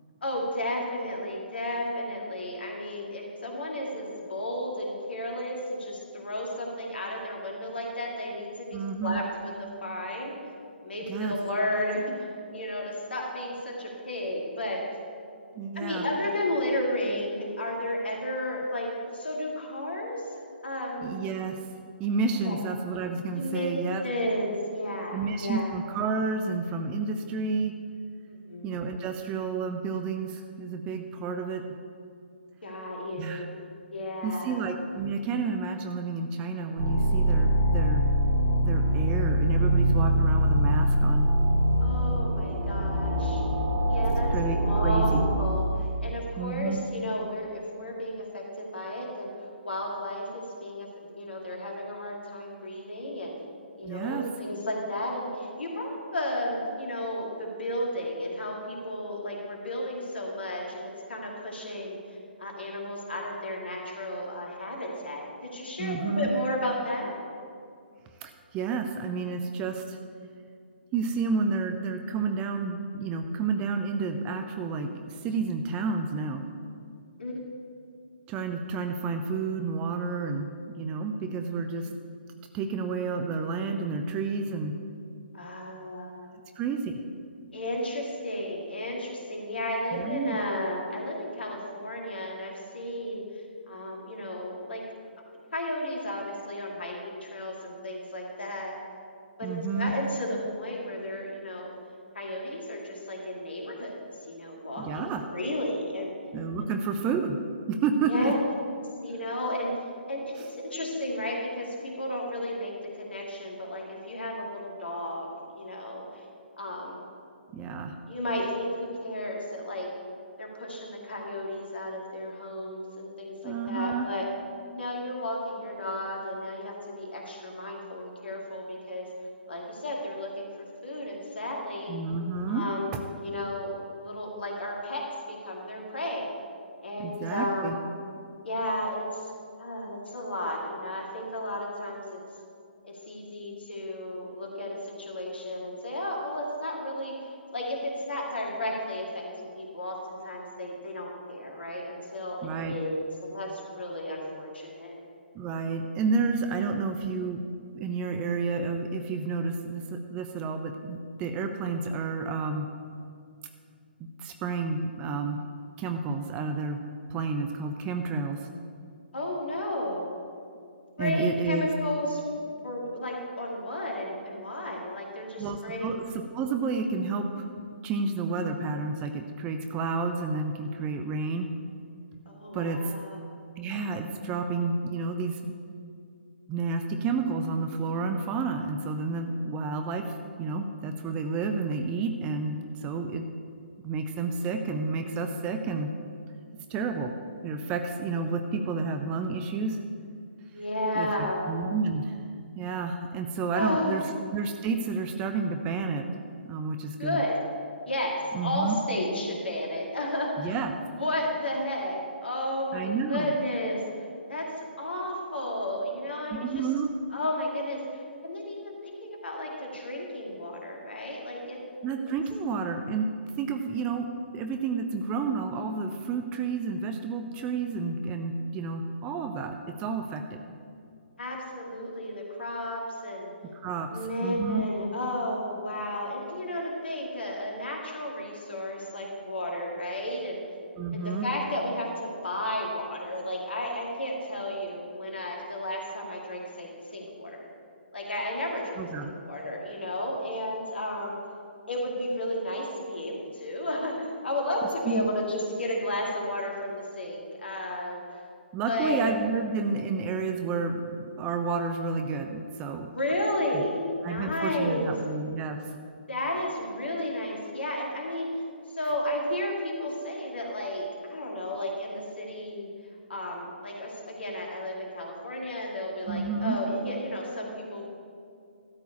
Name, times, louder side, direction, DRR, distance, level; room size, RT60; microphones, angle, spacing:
voice 1, 0.2-10.3 10.8-12.0 12.5-14.9 15.7-20.3 20.6-21.2 22.4-22.6 23.3-25.7 28.3-28.8 32.6-33.6 33.9-34.6 41.8-43.4 43.9-44.3 44.6-45.7 46.0-49.3 49.6-50.9 51.1-53.3 53.8-67.2 77.2-77.4 85.3-86.3 87.5-93.2 93.7-94.9 95.5-98.8 99.4-101.7 102.1-103.9 104.3-106.1 106.7-106.8 108.0-108.4 109.0-109.7 110.1-116.2 116.6-117.1 118.1-119.9 120.4-124.3 124.7-129.1 129.5-132.0 132.5-136.3 136.8-137.8 138.4-139.3 139.6-142.2 142.8-152.9 153.2-154.9 169.1-170.2 171.0-176.0 182.3-183.2 200.5-201.5 203.5-204.0 207.0-207.4 207.9-210.6 210.9-213.8 214.3-214.5 214.8-216.7 217.1-221.6 231.2-233.3 233.9-240.4 240.9-247.5 247.9-251.2 251.7-258.0 258.7-259.0 262.9-264.9 266.1-268.3 268.8-272.7 273.1-277.9, left 1 dB, 65° left, -1 dB, 2.3 m, -33 dB
voice 2, 8.7-9.2 11.1-11.3 15.5-16.1 21.0-21.6 22.0-24.0 25.1-27.7 28.6-31.6 33.2-33.4 34.2-38.1 38.6-41.3 44.3-45.2 46.4-46.8 53.8-54.2 65.8-66.3 68.2-70.0 70.9-76.4 78.3-80.5 80.8-81.9 82.5-84.7 86.6-87.0 89.9-90.4 99.4-99.9 104.8-105.2 106.3-107.4 107.7-108.3 117.5-117.9 123.4-124.1 131.9-132.6 132.9-133.0 137.0-137.8 152.4-152.7 155.3-157.4 157.7-162.7 164.0-165.4 165.8-166.8 167.1-168.5 171.0-171.7 175.4-177.5 177.8-181.5 182.5-182.8 183.6-185.8 186.5-193.3 193.8-195.9 196.7-197.1 197.4-199.8 200.9-202.2 202.6-204.0 204.3-206.1 206.5-207.2 208.3-208.8 210.4-210.7 212.7-213.3 216.3-216.9 221.8-224.1 224.3-230.4 233.5-233.9 234.2-234.6 240.8-241.3 248.8-249.1 254.8-255.1 258.5-262.9 264.0-265.8 276.1-276.6, right 4 dB, 20° right, 6 dB, 0.6 m, -30 dB
sound 1, 36.8-45.4, right 1 dB, 60° right, 2.9 m, -23 dB
13.0 x 4.6 x 8.4 m, 2.3 s
figure-of-eight pair, 135°, 6 cm